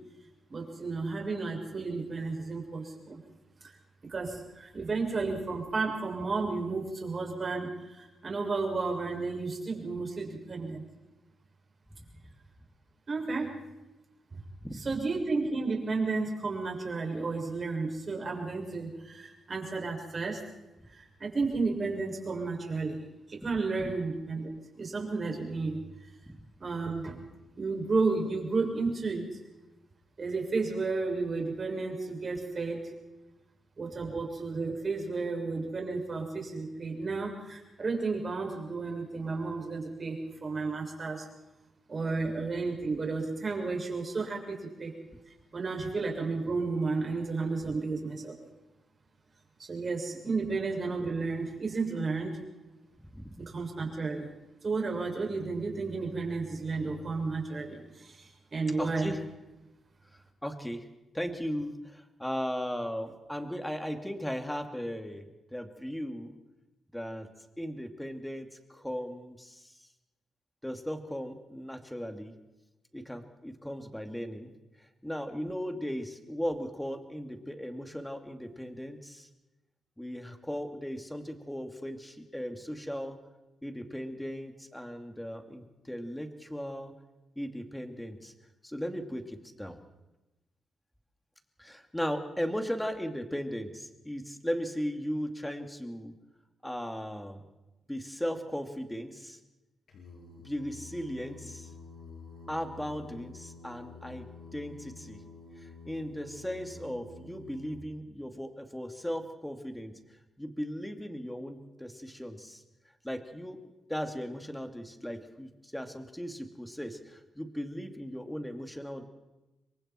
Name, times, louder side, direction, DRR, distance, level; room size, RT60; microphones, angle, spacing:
voice 1, 0.5-3.2 4.0-10.8 13.1-13.6 14.3-14.4 14.8-20.4 20.9-23.0 23.3-25.8 26.6-27.2 27.6-29.4 30.2-32.9 33.8-41.2 41.9-44.9 45.5-48.4 49.6-52.4 53.4-54.3 54.6-59.1, right 3 dB, 40° right, 0 dB, 6.4 m, -32 dB
voice 2, 53.0-53.5 58.8-59.2 60.4-60.8 61.1-66.3 66.9-67.3 67.6-69.8 70.6-72.3 72.9-74.5 74.8-79.3 80.0-83.2 83.6-86.9 87.4-88.3 88.6-89.8 91.6-96.1 96.6-97.4 97.9-99.4 100.4-101.7 102.5-105.2 105.6-110.0 110.4-112.6 113.0-113.6 113.9-119.1, equal, 5° left, 6 dB, 2.5 m, -37 dB
Singing, 99.9-107.8, left 3 dB, 75° left, 7.5 m, -49 dB
28.0 x 23.0 x 4.5 m, 1.0 s
cardioid pair, 100°, 0 cm